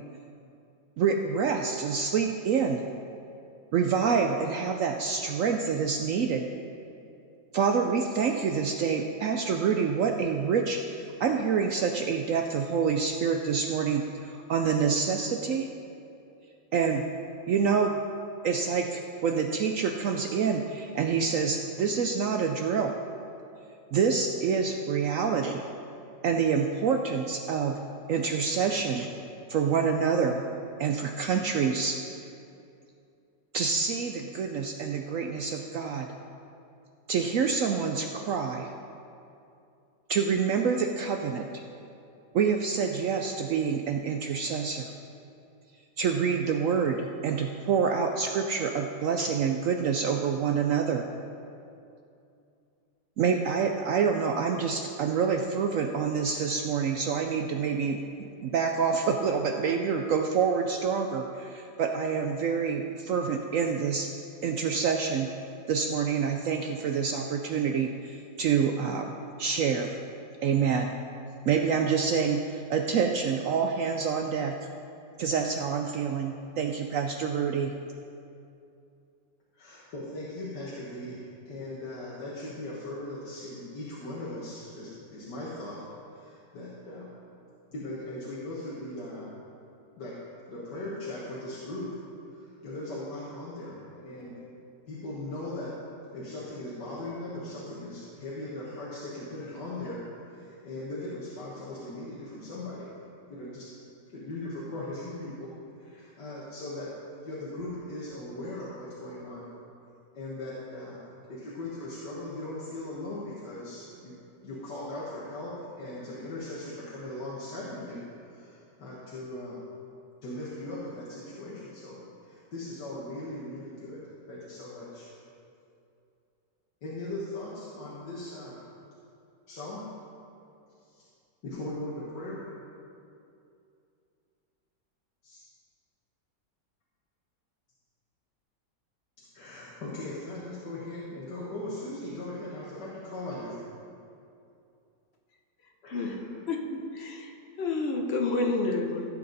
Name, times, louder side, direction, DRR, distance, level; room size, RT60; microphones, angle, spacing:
voice 1, 1.0-2.9 3.7-6.5 7.5-15.7 16.7-17.1 17.5-18.0 18.4-23.0 23.9-25.7 26.2-27.8 28.1-29.1 29.5-30.4 30.8-32.0 33.5-36.1 37.1-38.7 40.1-41.5 42.3-44.9 46.0-51.1 53.2-64.1 64.4-65.3 65.7-70.0 70.4-71.0 71.5-74.6 75.2-77.7, right 6 dB, 80° right, 4 dB, 0.7 m, -27 dB
voice 2, 79.6-85.8 86.1-87.1 87.7-89.3 90.0-90.1 90.5-92.0 92.3-94.4 94.9-95.7 96.1-100.0 100.3-102.9 103.3-103.7 104.1-105.5 105.8-106.9 107.2-109.5 110.1-111.0 111.3-114.2 114.4-118.0 118.3-119.6 120.2-122.0 122.2-124.0 124.3-125.1 126.8-128.6 129.5-129.9 130.8-131.1 131.4-132.5 135.2-135.4 139.2-143.6 145.8-146.4, left 1 dB, 65° left, -7 dB, 2.0 m, -39 dB
voice 3, 145.9-146.6 146.9-149.0, left 3 dB, 45° left, 2 dB, 1.0 m, -30 dB
15.0 x 7.3 x 4.0 m, 2.6 s
omnidirectional pair, 2.0 m